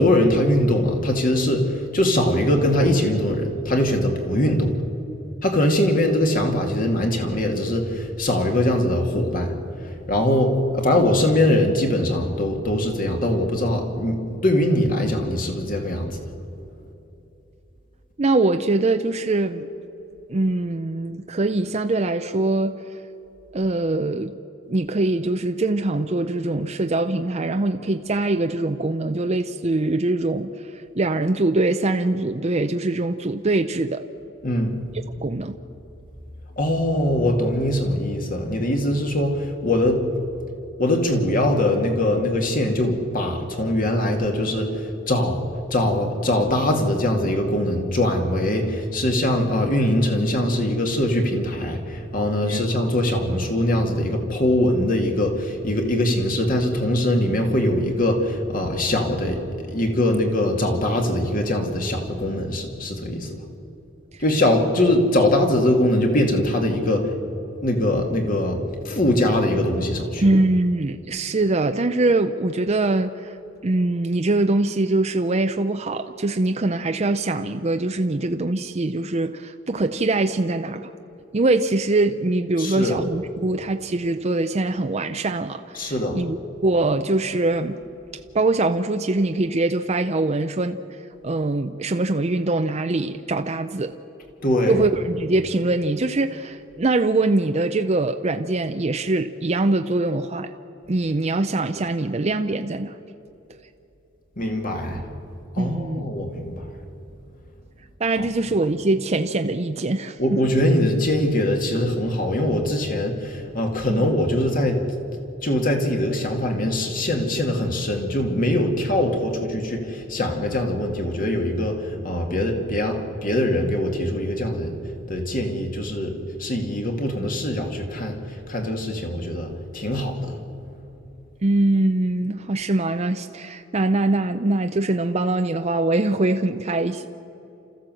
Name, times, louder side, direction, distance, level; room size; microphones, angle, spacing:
voice 1, 0.0-4.8 5.4-9.5 9.8-16.2 34.4-34.8 36.6-40.0 40.8-45.4 45.7-63.4 64.2-67.1 67.6-70.2 82.6-83.0 85.7-86.2 94.4-94.8 104.4-105.0 105.5-106.7 108.2-108.3 110.2-114.8 115.4-124.8 125.1-130.3, left 1 dB, 45° left, 2.4 m, -22 dB
voice 2, 18.2-19.7 20.3-22.7 23.5-24.3 24.7-34.0 35.2-35.6 52.4-52.6 64.1-64.2 70.2-73.4 73.6-80.9 81.3-87.8 88.3-90.8 91.2-94.0 94.7-100.5 100.9-102.9 105.6-106.0 108.0-110.4 113.9-114.0 131.4-137.1, right 2 dB, 35° right, 0.6 m, -23 dB
29.5 x 14.0 x 7.7 m
head